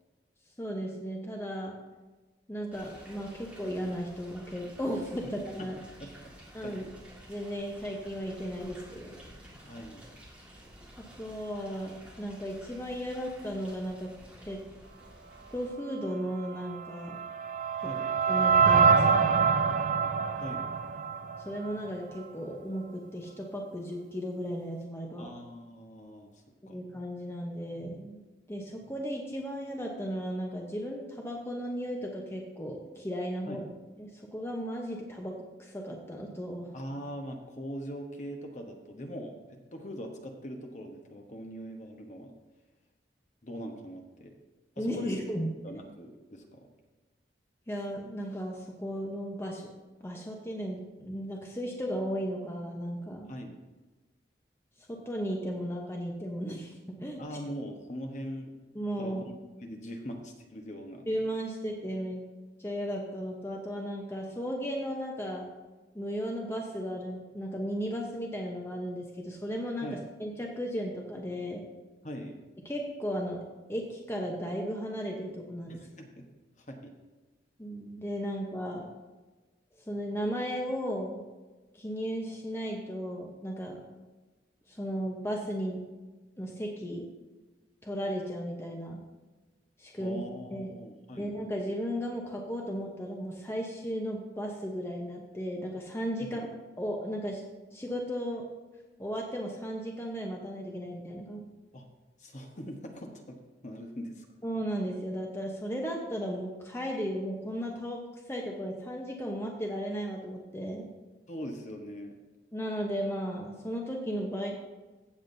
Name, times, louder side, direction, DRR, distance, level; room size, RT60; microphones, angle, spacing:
voice 1, 0.6-1.8 2.5-5.8 6.5-6.8 7.3-9.2 11.2-14.1 14.4-14.6 15.5-17.2 18.3-19.5 21.4-25.3 26.6-33.6 34.0-35.3 35.6-36.7 44.8-45.5 47.7-49.7 50.0-53.3 54.9-56.8 57.0-57.2 58.7-59.2 61.1-62.2 62.6-65.5 65.9-69.9 70.2-71.6 72.6-73.4 73.7-75.8 77.6-78.9 79.9-81.2 81.7-83.8 84.7-85.8 86.4-87.1 87.8-89.0 89.8-90.2 90.5-90.7 91.2-96.4 96.8-97.4 97.7-98.4 99.0-101.4 104.4-108.0 108.3-110.9 112.5-114.5, equal, 15° left, 0 dB, 0.8 m, -35 dB
sound 1, 2.7-15.7, equal, 5° right, 1.8 m, -52 dB
voice 2, 6.0-6.9 9.7-10.0 17.8-18.1 20.4-20.7 25.2-26.3 26.7-26.8 33.5-33.6 36.7-42.3 43.4-44.4 44.8-45.2 45.6-46.7 53.3-53.6 57.2-58.6 59.0-59.3 59.6-61.1 69.8-70.0 72.0-72.4 75.7-76.2 76.6-76.9 89.9-91.3 96.2-96.4 101.7-101.8 102.2-103.4 103.6-104.2 111.3-112.1, equal, 40° left, 3 dB, 1.1 m, -41 dB
sound 2, 16.7-21.9, right 5 dB, 45° right, 0.4 m, -25 dB
15.5 x 7.3 x 2.7 m, 1.2 s
head